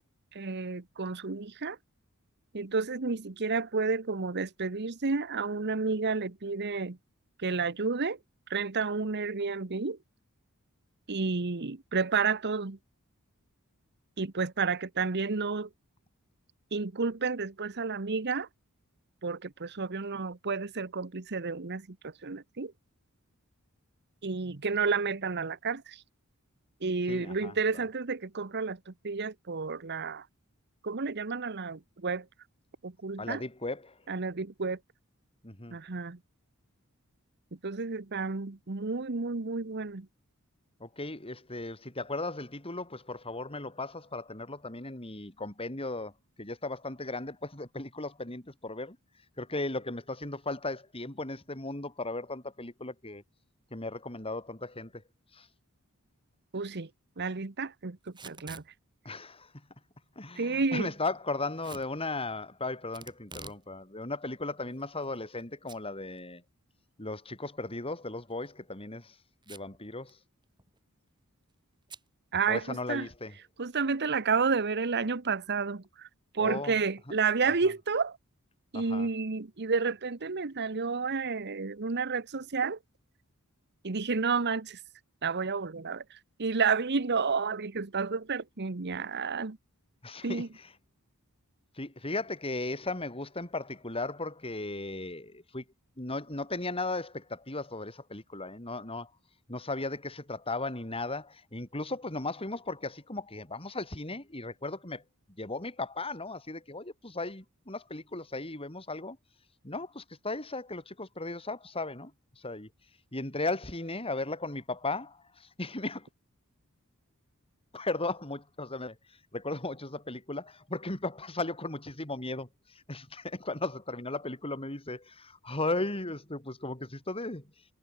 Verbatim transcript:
eh, con su hija. Y entonces ni siquiera puede como despedirse. A una amiga le pide que la ayude, renta un Airbnb y prepara todo. Y pues para que también no inculpen después a la amiga, porque pues obvio no puede ser cómplice de una situación así, y que no la metan a la cárcel. Y sí, lo ajá, interesante claro. es de que compra las pastillas por la, ¿cómo le llaman a la web oculta? A la deep web. A la deep web. Uh-huh. Ajá. Entonces está muy, muy, muy buena. Ok, este, si te acuerdas del título, pues por favor me lo pasas para tenerlo también en mi compendio, que ya está bastante grande, pues, de películas pendientes por ver. Creo que lo que me está haciendo falta es tiempo en este mundo para ver tanta película que, que me ha recomendado tanta gente. Uh, sí, la lista es súper larga. Sí. Me estaba acordando de una, ay, perdón que te interrumpa, de una película también más adolescente como la de Los Chicos Perdidos, de Los Boys, que también es de vampiros. Ah, esa justa, no la viste. Justamente la acabo de ver el año pasado, porque oh, la había ajá. visto y, y de repente me salió en una red social y dije, no manches, la voy a volver a ver. Y la vi, no, dije, está súper genial. Sí. Fíjate que esa me gusta en particular porque fui, no, no tenía nada de expectativas sobre esa película, ¿eh? No, no. No sabía de qué se trataba ni nada. E incluso pues nomás fuimos porque así como que vamos al cine y recuerdo que me llevó mi papá, ¿no? Así de que, oye, pues hay unas películas ahí, ¿vemos algo? No, pues que está esa, que Los Chicos Perdidos, ah, pues sabe, ¿no? O sea, y, y entré al cine a verla con mi papá y me acuerdo mucho, o sea, me recuerdo mucho esa película porque mi papá salió con muchísimo miedo. Este, cuando se terminó la película me dice, ay, este, pues como que sí está de...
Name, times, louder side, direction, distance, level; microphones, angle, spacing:
voice 1, 0.3-1.8 2.5-7.0 7.4-8.2 8.5-10.0 11.1-12.8 14.2-15.7 16.7-18.5 19.2-22.7 24.2-26.0 26.8-30.3 30.8-32.3 32.8-33.4 34.1-34.8 35.7-36.2 37.6-40.1 56.5-56.9 57.2-58.6 60.4-60.9 72.3-73.1 73.6-76.1 76.3-78.2 78.7-82.8 83.8-84.8 85.2-89.6 90.2-90.5, right 4 dB, 50° right, 1.1 m, -31 dB
voice 2, 27.1-27.8 33.2-34.0 35.4-35.8 40.8-46.1 46.4-49.0 49.4-53.2 53.7-55.0 55.3-55.5 59.0-59.5 60.1-66.4 67.0-69.2 69.5-70.2 72.5-73.4 76.4-76.8 77.4-77.5 78.7-79.1 90.0-90.7 91.7-95.6 96.0-99.1 99.5-105.0 105.4-109.2 109.6-112.1 112.4-112.7 113.1-116.1 117.7-127.5, left 2 dB, 25° left, 5.0 m, -36 dB
Packing tape duct tape / Tearing, 58.1-58.7 61.6-61.9 62.9-63.6 64.0-64.1 64.8-65.4 65.7-65.8 66.2-66.3 68.2-68.5 69.4-69.8 70.1-70.2 70.4-70.8 71.9-72.1, right 4 dB, 20° right, 2.5 m, -47 dB
head